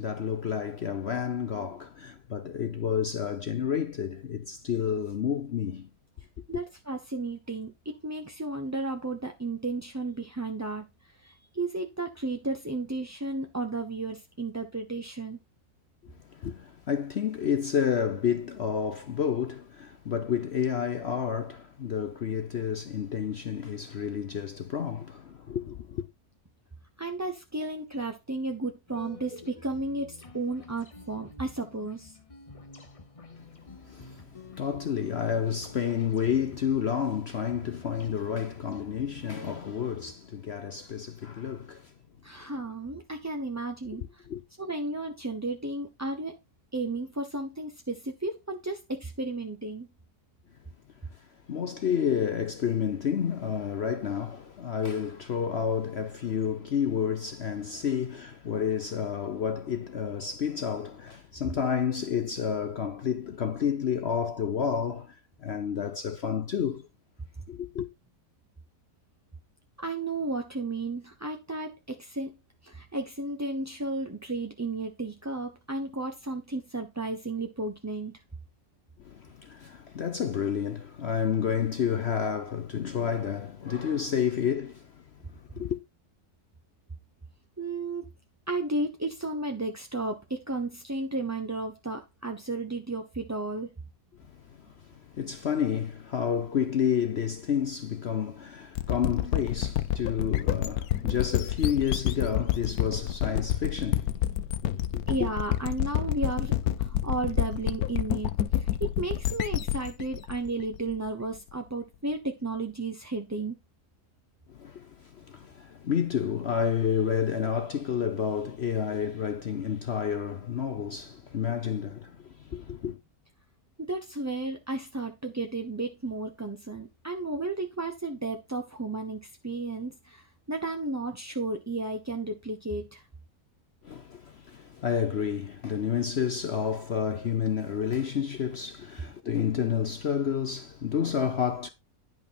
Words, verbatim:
that looked like a Van Gogh, but it was uh, generated. It still moved me. That's fascinating. It makes you wonder about the intention behind art. Is it the creator's intention or the viewer's interpretation? I think it's a bit of both, but with A I art, the creator's intention is really just a prompt. And the skill in crafting a good prompt is becoming its own art form, I suppose. Totally, I have spent way too long trying to find the right combination of words to get a specific look. Hmm, I can imagine. So, when you are generating, are you aiming for something specific or just experimenting? Mostly experimenting uh, right now. I will throw out a few keywords and see what is uh, what it uh, spits out. Sometimes it's uh, complete, completely off the wall, and that's a fun too. I know what you mean. I typed exen- existential dread in a teacup and got something surprisingly poignant. That's a brilliant. I'm going to have to try that. Did you save it? Mm, I did. It's on my desktop, a constant reminder of the absurdity of it all. It's funny how quickly these things become commonplace. To uh, just a few years ago, this was science fiction. Yeah, and now we are all dabbling in it. It makes me excited and a little nervous about where technology is heading. Me too. I read an article about A I writing entire novels. Imagine that. That's where I start to get a bit more concerned. And novel requires a depth of human experience that I'm not sure A I can replicate. I agree. The nuances of uh, human relationships, the internal struggles, those are hard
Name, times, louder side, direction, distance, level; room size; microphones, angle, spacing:
voice 1, 0.0-5.9 6.5-6.6 16.0-26.0 33.8-41.9 44.0-44.4 51.1-66.8 67.5-67.9 79.0-85.0 85.3-85.8 94.3-104.2 104.6-105.1 114.5-123.0 133.8-141.7, left 8 dB, 55° left, 0.9 m, -30 dB
voice 2, 6.5-10.9 11.2-15.4 27.0-32.2 42.2-44.3 44.6-46.3 46.7-49.9 69.8-72.4 72.6-78.1 87.6-88.1 88.5-93.7 104.6-108.3 108.6-113.6 123.8-133.0, right 2 dB, 15° right, 0.7 m, -33 dB
sound 1, 28.9-40.1, left 3 dB, 25° left, 1.0 m, -49 dB
sound 2, 98.7-111.4, left 12 dB, 75° left, 1.2 m, -29 dB
10.5 x 5.8 x 4.2 m
omnidirectional pair, 1.6 m